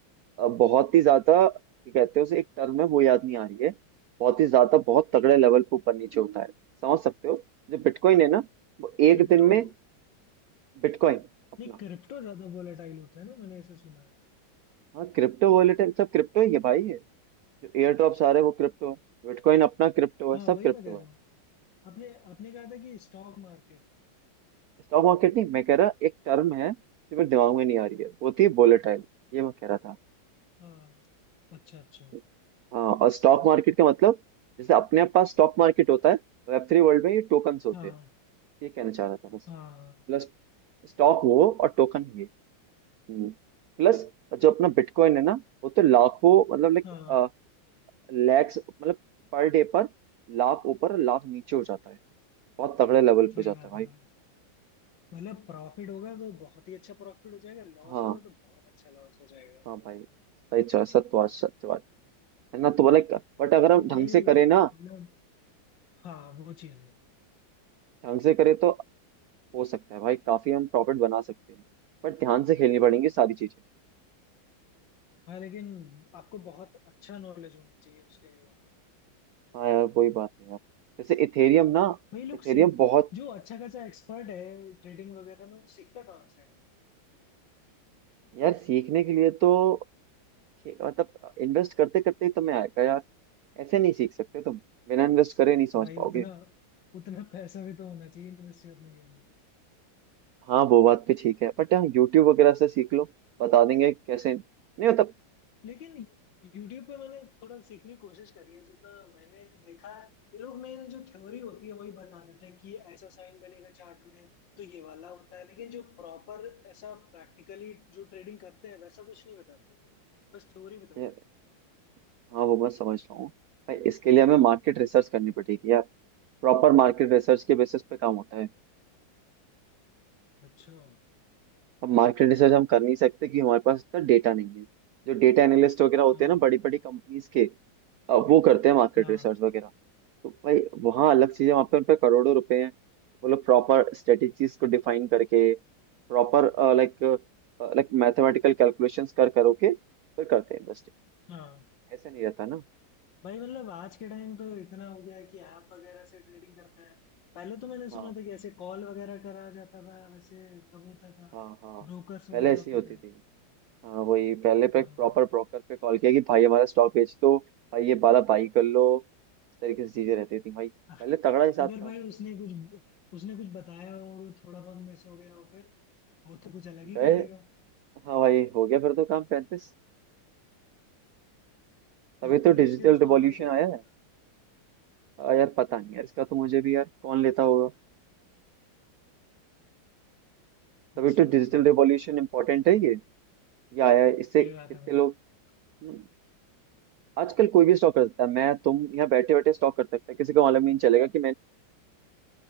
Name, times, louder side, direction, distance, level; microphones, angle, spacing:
voice 1, 0.4-1.5 1.9-3.7 4.2-6.5 6.8-7.4 7.7-8.5 8.8-9.6 10.8-11.2 14.9-17.0 17.7-19.0 19.2-21.0 24.9-26.7 27.1-29.0 29.3-30.0 32.7-34.2 34.6-36.2 36.5-37.7 38.6-39.2 40.1-40.3 41.0-42.3 43.1-43.3 43.8-46.8 47.1-47.3 48.1-49.0 49.3-49.9 50.3-51.9 52.6-53.9 57.9-58.2 59.7-60.0 60.5-61.8 62.5-64.7 68.0-68.8 69.5-71.2 72.0-73.5 79.5-80.6 81.1-82.0 82.5-83.0 88.4-89.8 90.7-91.1 91.4-93.0 93.6-94.1 94.3-94.6 94.9-96.2 100.5-103.1 103.4-104.4 104.8-105.1 121.0-121.1 122.3-123.3 123.7-125.8 126.4-128.5 131.8-134.6 135.1-137.5 138.1-139.7 140.4-142.7 143.2-145.6 146.1-147.2 147.6-149.8 150.2-150.8 152.0-152.6 161.3-161.8 162.3-162.8 163.8-167.4 167.7-169.0 169.6-170.7 171.0-171.7 177.0-177.3 178.1-179.7 182.2-183.8 185.2-187.7 191.0-193.0 193.7-194.5 194.9-195.1 195.8-196.0 197.2-199.9 200.2-201.3, right 12 dB, 85° right, 0.8 m, -22 dB
voice 2, 9.1-9.7 11.6-14.1 20.3-21.2 21.8-23.8 30.6-30.9 31.5-32.2 37.7-38.1 39.5-40.1 46.8-47.2 53.3-54.1 55.1-59.7 63.7-65.1 66.0-67.0 75.3-76.7 77.0-78.6 82.1-82.8 83.1-86.5 95.8-96.6 96.9-99.2 105.6-114.3 114.6-119.9 120.3-121.1 130.4-131.0 136.1-136.4 139.0-139.3 151.3-151.7 153.2-157.0 157.3-161.4 161.8-163.0 164.8-165.1 170.9-171.1 171.6-172.8 173.1-175.7 176.2-177.5 182.2-183.8 190.9-191.6 194.4-195.0, left 9 dB, 70° left, 1.9 m, -44 dB
omnidirectional pair, 2.2 m